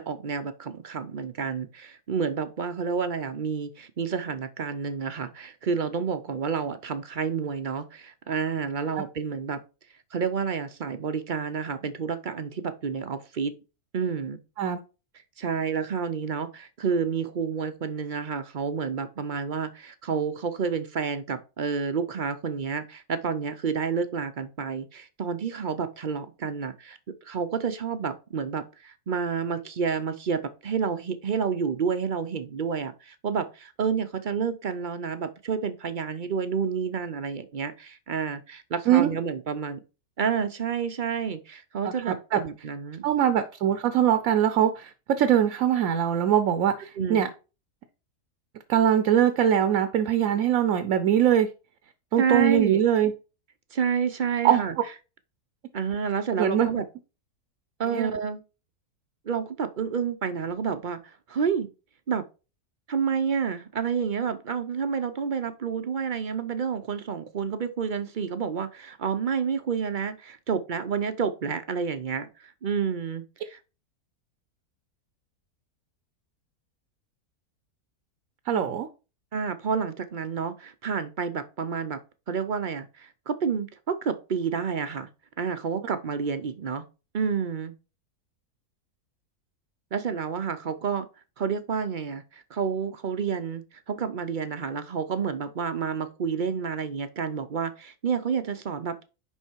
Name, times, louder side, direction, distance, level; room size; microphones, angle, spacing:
voice 1, 0.0-9.6 10.1-13.5 13.9-14.4 15.4-39.8 40.2-43.0 47.0-47.2 52.2-52.8 53.7-54.8 55.7-56.8 57.8-58.4 59.3-61.7 62.1-62.2 62.9-73.6 79.3-82.0 82.3-85.1 85.4-86.8 87.1-87.7 89.9-91.1 91.4-99.0, right 6 dB, 50° right, 0.6 m, -29 dB
voice 2, 41.8-42.4 43.0-47.3 48.7-51.5 52.1-53.1 54.4-54.6 56.4-56.7 57.9-58.1 78.5-78.9, right 10 dB, 70° right, 1.0 m, -22 dB
9.9 x 3.6 x 4.5 m
omnidirectional pair, 1.6 m